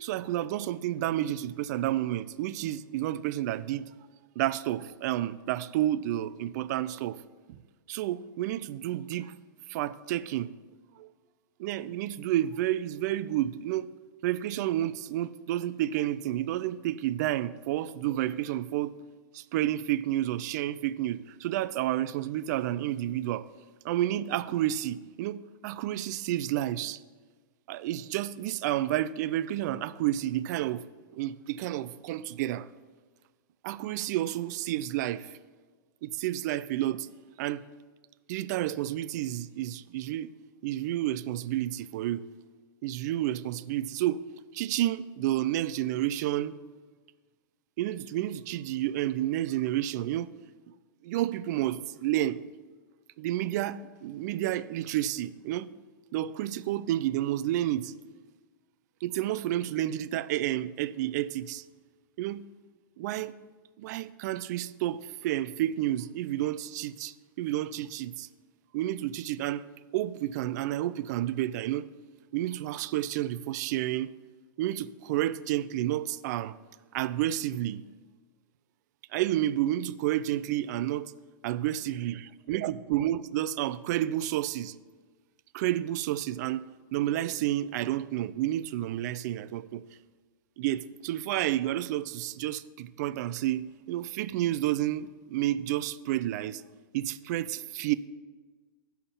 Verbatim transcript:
So I could have done something damaging to the person at that moment, which is, is not the person that did that stuff, um, that stole the important stuff. So we need to do deep fact checking. Yeah, we need to do a very, it's very good. You know, verification won't, won't, doesn't take anything. It doesn't take a dime for us to do verification before spreading fake news or sharing fake news. So that's our responsibility as an individual. And we need accuracy. You know, accuracy saves lives. Uh, it's just this um, verification and accuracy, they kind of, they kind of come together. Accuracy also saves life. It saves life a lot. And digital responsibility is, is, is, real, is real responsibility for you. It's real responsibility. So teaching the next generation, you know, we need to teach the, um, the next generation. You know, young people must learn the media media literacy. You know, the critical thinking. They must learn it. It's a must for them to learn digital um, ethics. You know, why why can't we stop um, fake news if we don't teach if we don't teach it? We need to teach it, and hope we can. And I hope we can do better. You know, we need to ask questions before sharing. We need to correct gently, not um. aggressively. Are you with me, bro? We need to correct gently and not aggressively. We need to promote those um, credible sources. Credible sources and normalize saying, I don't know. We need to normalize saying, I don't know. You get? So before I go, I just love to just pick point and say, you know, fake news doesn't make just spread lies. It spreads fear.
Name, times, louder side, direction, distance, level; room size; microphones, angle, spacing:
voice 1, 0.0-3.8 4.4-7.2 7.5-7.6 7.9-9.3 9.7-10.5 11.0-11.1 11.6-13.9 14.2-18.9 19.3-23.5 23.8-27.0 27.7-30.8 31.1-32.7 33.6-35.4 36.0-37.1 37.4-37.6 38.3-40.3 40.6-42.3 42.8-44.2 44.5-46.6 47.8-50.3 51.0-52.4 53.2-55.7 56.1-57.9 59.0-61.6 62.2-62.5 63.0-63.3 63.8-68.3 68.7-69.6 69.9-71.9 72.3-74.1 74.6-76.6 76.9-77.8 79.1-81.1 81.4-84.7 85.5-89.8 90.6-96.6 96.9-97.9, right 13 dB, 55° right, 0.4 m, -30 dB
7.1 x 5.7 x 7.0 m
hypercardioid pair, 115°, 11 cm